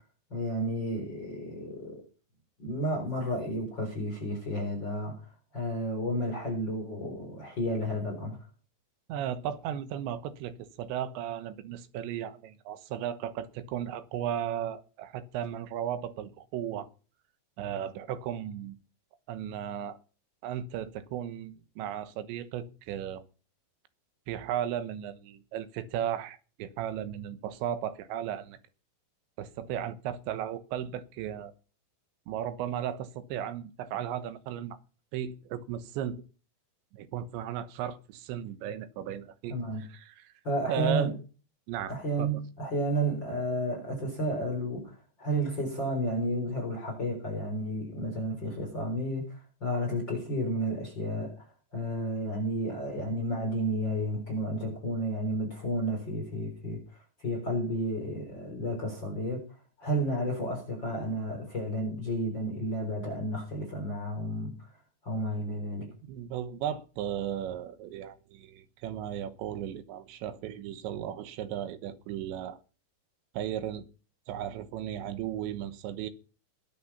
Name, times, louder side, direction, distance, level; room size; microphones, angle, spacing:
voice 1, 0.3-2.0 2.6-5.2 5.5-8.4 39.5-39.8 40.4-41.1 41.9-51.3 51.7-56.8 57.2-59.4 59.8-64.5 65.0-65.9, equal, 25° left, 4.3 m, -32 dB
voice 2, 9.1-16.9 17.6-18.8 19.3-20.0 20.4-23.2 24.3-28.6 29.4-31.5 32.3-34.8 35.1-36.2 36.9-39.6 39.9-40.3 40.7-41.1 41.7-42.3 66.1-72.6 73.4-73.9 74.3-76.1, right 10 dB, 80° right, 3.4 m, -35 dB
19.5 x 8.7 x 5.7 m
omnidirectional pair, 5.3 m